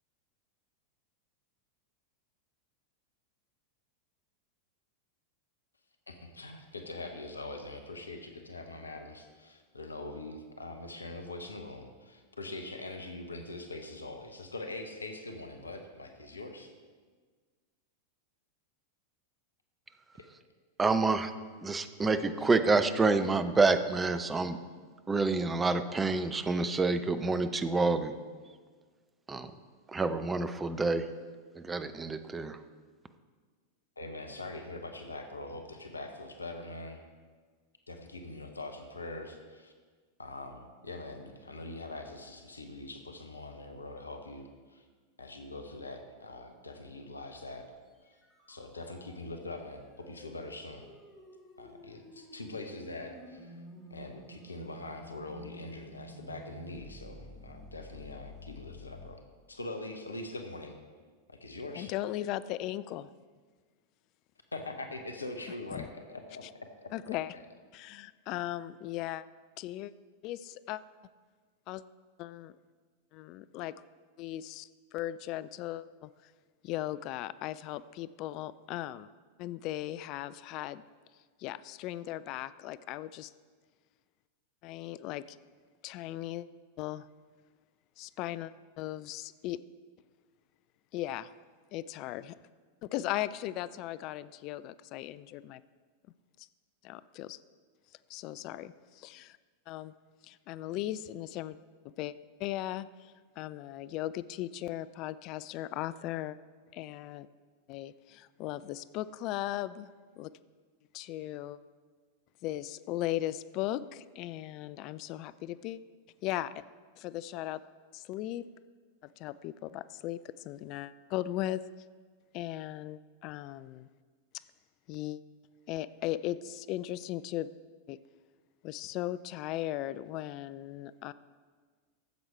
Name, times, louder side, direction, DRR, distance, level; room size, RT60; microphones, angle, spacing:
voice 1, 6.1-16.7 20.1-20.3 34.0-37.0 37.9-39.7 40.2-44.8 45.2-47.7 48.5-50.9 51.6-53.6 53.9-59.2 59.5-60.7 61.3-61.9 64.5-66.4 66.8-66.9, left 2 dB, 80° left, 5 dB, 1.0 m, -43 dB
voice 2, 20.8-21.3 21.6-24.6 25.1-28.1 29.3-29.5 29.9-31.1 31.5-32.6, right 3 dB, 15° right, 11 dB, 0.7 m, -28 dB
sound 1, 47.9-59.1, left 1 dB, 5° left, 2.7 m, -51 dB
voice 3, 61.8-63.1 65.7-65.9 66.9-67.3 67.7-69.2 69.6-69.9 70.2-70.8 71.7-71.8 72.2-72.5 73.1-73.7 74.2-76.3 76.6-79.1 79.4-80.8 81.4-83.3 84.6-85.4 85.8-86.5 86.8-87.1 88.0-89.6 90.9-91.3 91.7-92.4 92.8-95.6 96.4-96.5 96.8-97.4 98.1-99.4 99.7-99.9 100.2-101.6 102.0-102.1 102.4-106.4 106.7-107.3 107.7-109.9 110.2-110.3 110.9-111.6 112.4-115.8 116.2-116.6 117.0-117.6 117.9-118.5 119.0-121.6 122.3-123.9 124.9-125.2 125.7-127.5 127.9-128.0 128.6-131.1, left 14 dB, 40° left, 16 dB, 0.3 m, -37 dB
13.0 x 7.9 x 4.5 m, 1.5 s
figure-of-eight pair, 90°, 0 cm